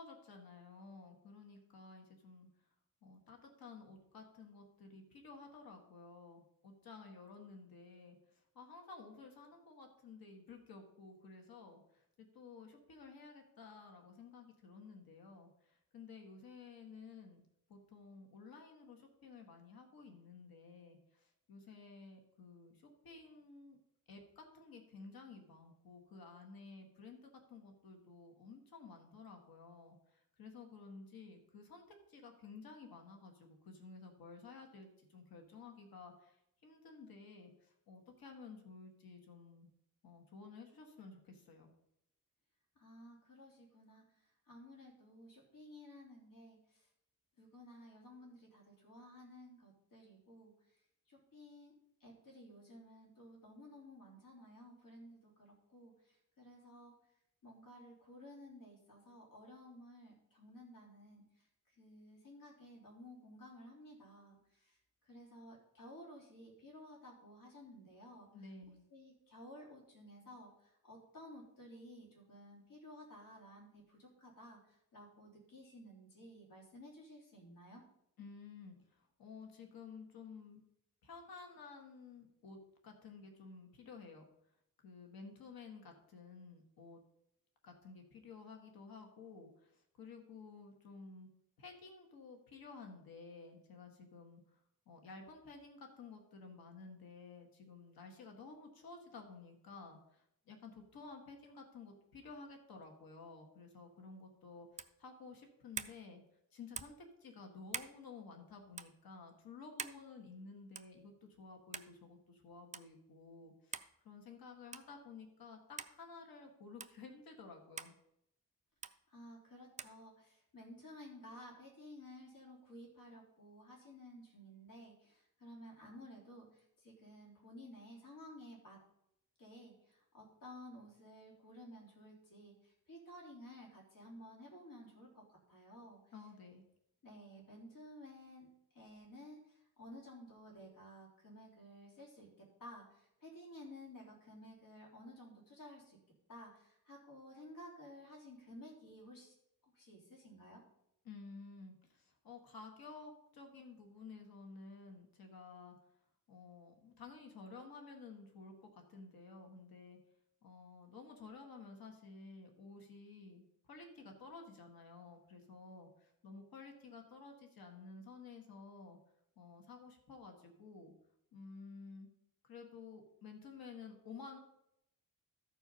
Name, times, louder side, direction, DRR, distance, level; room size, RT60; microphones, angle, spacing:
voice 1, 0.0-2.5 3.0-17.4 17.7-23.8 24.1-31.8 32.1-39.7 40.0-41.7 68.3-68.8 78.2-80.6 81.0-84.3 84.8-87.0 87.6-91.3 91.6-94.6 94.9-106.2 106.5-106.9 107.2-117.9 136.1-136.6 151.0-155.8 156.3-160.0 160.4-169.0 169.4-170.9 171.3-172.1 172.4-174.4, left 4 dB, 90° left, 3 dB, 1.7 m, -54 dB
voice 2, 42.7-44.0 44.5-46.9 47.4-50.5 51.1-51.7 52.0-56.9 57.4-64.8 65.0-68.3 68.9-77.8 119.1-128.8 129.4-136.1 137.0-138.5 138.7-146.0 146.3-149.3 149.7-150.6, left 1 dB, 70° left, -2 dB, 3.4 m, -55 dB
sound 1, 104.7-105.0 105.7-106.0 106.7-107.0 107.7-108.0 108.7-108.9 109.8-110.0 110.8-111.0 111.7-111.9 112.7-112.9 113.7-113.9 114.7-114.9 115.8-115.9 116.8-116.9 117.8-117.9 118.8-119.0 119.8-120.0, right 5 dB, 20° right, 0.4 m, -44 dB
13.5 x 4.7 x 5.5 m, 0.79 s
wide cardioid pair, 130°, 35 cm